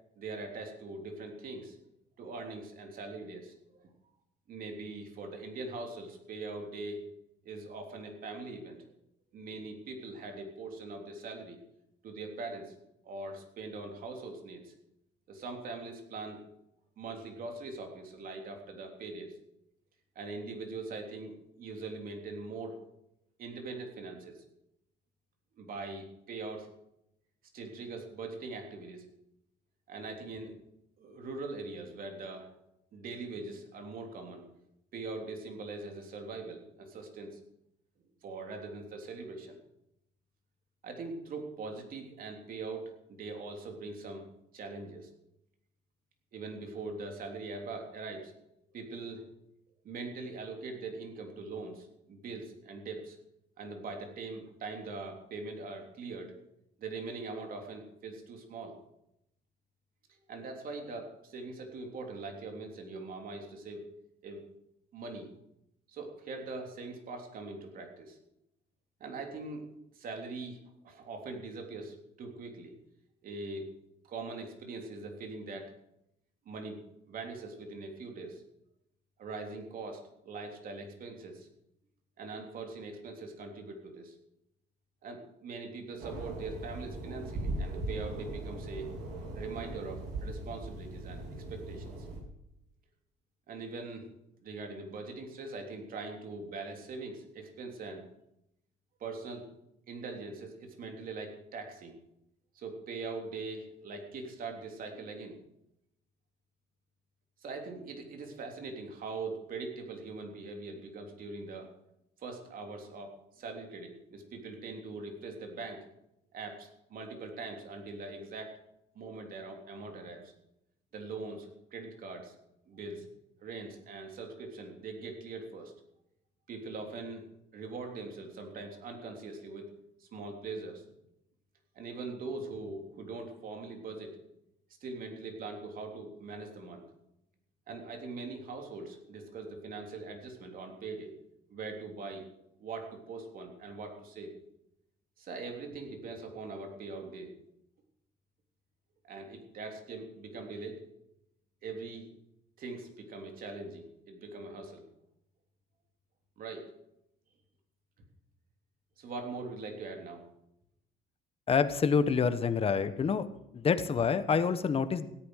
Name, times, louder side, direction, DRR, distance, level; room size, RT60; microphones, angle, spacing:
voice 1, 0.2-1.8 2.2-3.8 4.5-7.1 7.4-8.8 9.3-11.6 12.0-12.7 13.0-14.7 15.3-16.4 17.0-19.3 20.1-22.8 23.4-24.4 25.6-26.7 27.5-29.0 29.9-30.5 31.0-32.5 32.9-34.4 34.9-37.4 38.2-39.6 40.8-44.2 44.5-45.1 46.3-48.3 48.7-49.2 49.8-53.2 53.6-56.4 56.8-58.8 60.3-63.9 64.2-64.5 64.9-65.3 65.9-68.2 69.0-69.6 69.9-70.6 70.8-72.8 73.2-73.7 74.1-75.7 76.4-76.8 77.1-78.4 79.2-81.5 82.2-84.1 85.0-88.9 89.3-91.2 91.5-92.1 93.5-94.1 94.4-98.0 99.0-99.5 99.9-102.0 102.5-105.4 107.4-111.7 112.2-115.9 116.3-118.5 118.9-120.3 120.9-122.3 122.7-123.1 123.4-125.7 126.5-127.2 127.5-129.7 130.0-130.9 131.7-134.1 134.8-136.8 137.7-141.1 141.5-142.2 142.6-144.3 145.2-147.3 149.0-150.8 151.6-152.1 152.6-154.8 156.4-156.7 159.0-160.2, right 3 dB, 55° right, 3 dB, 3.4 m, -42 dB
Howling wind through window in tower, 86.0-92.2, right 1 dB, 90° right, 4.2 m, -39 dB
voice 2, 161.5-163.2 163.5-165.1, left 6 dB, 35° left, 12 dB, 1.2 m, -27 dB
16.5 x 9.5 x 6.5 m, 0.81 s
cardioid pair, 110°, 17 cm